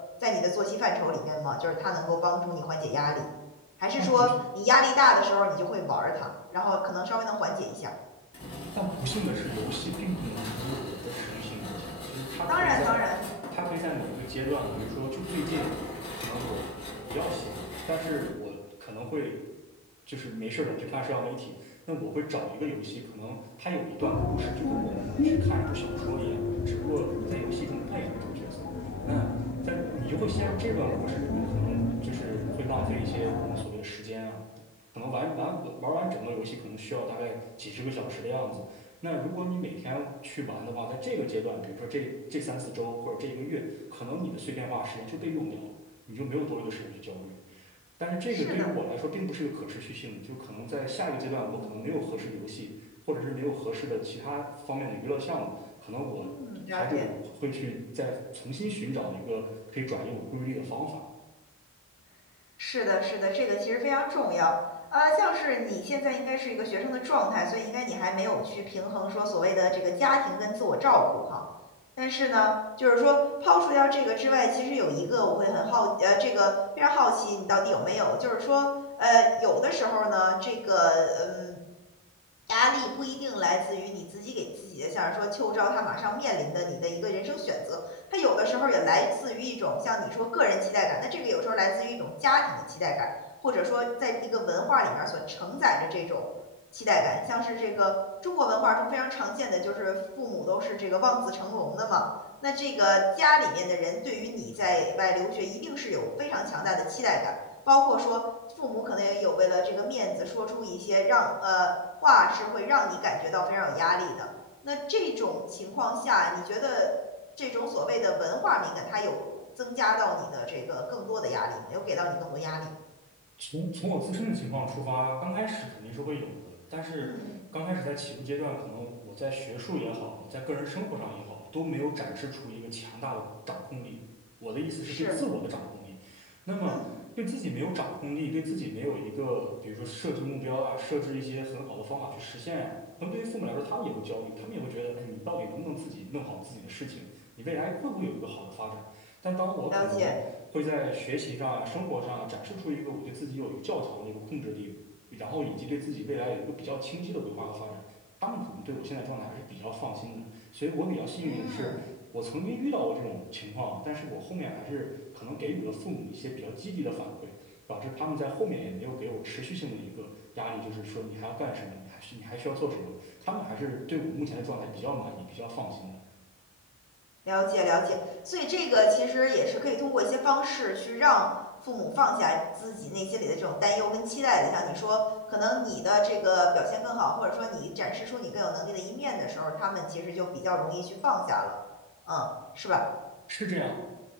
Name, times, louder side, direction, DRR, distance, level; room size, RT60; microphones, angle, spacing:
voice 1, 0.2-3.3 3.8-4.3 4.5-7.9 12.5-13.2 48.4-48.7 51.3-51.9 56.2-57.1 62.6-64.6 64.9-71.4 72.0-78.7 79.0-81.6 82.5-93.1 93.4-96.3 96.7-102.1 102.4-107.3 107.7-108.2 108.6-111.7 112.0-114.3 114.6-116.9 117.4-122.7 127.0-127.3 134.9-135.1 136.7-136.8 149.7-150.1 161.2-161.8 177.3-178.0 178.3-181.3 181.6-191.6 192.0-192.3 192.6-192.8, left 2 dB, 80° left, 4 dB, 0.7 m, -27 dB
voice 2, 4.0-4.3 8.8-13.0 13.5-15.7 16.1-16.7 17.1-19.4 20.1-29.3 29.6-34.4 34.9-45.6 46.1-47.7 48.0-56.3 56.7-61.0 123.4-134.0 134.4-142.7 143.0-147.1 147.4-150.1 150.5-154.7 155.1-157.8 158.2-164.9 165.1-167.3 167.7-170.1 170.4-176.0 193.3-193.7, equal, 30° right, 1 dB, 1.0 m, -35 dB
sound 1, 8.3-18.3, left 1 dB, 25° left, 1.1 m, -39 dB
sound 2, 24.0-33.6, left 3 dB, 45° left, 0.3 m, -31 dB
6.7 x 2.8 x 5.5 m, 1.1 s
head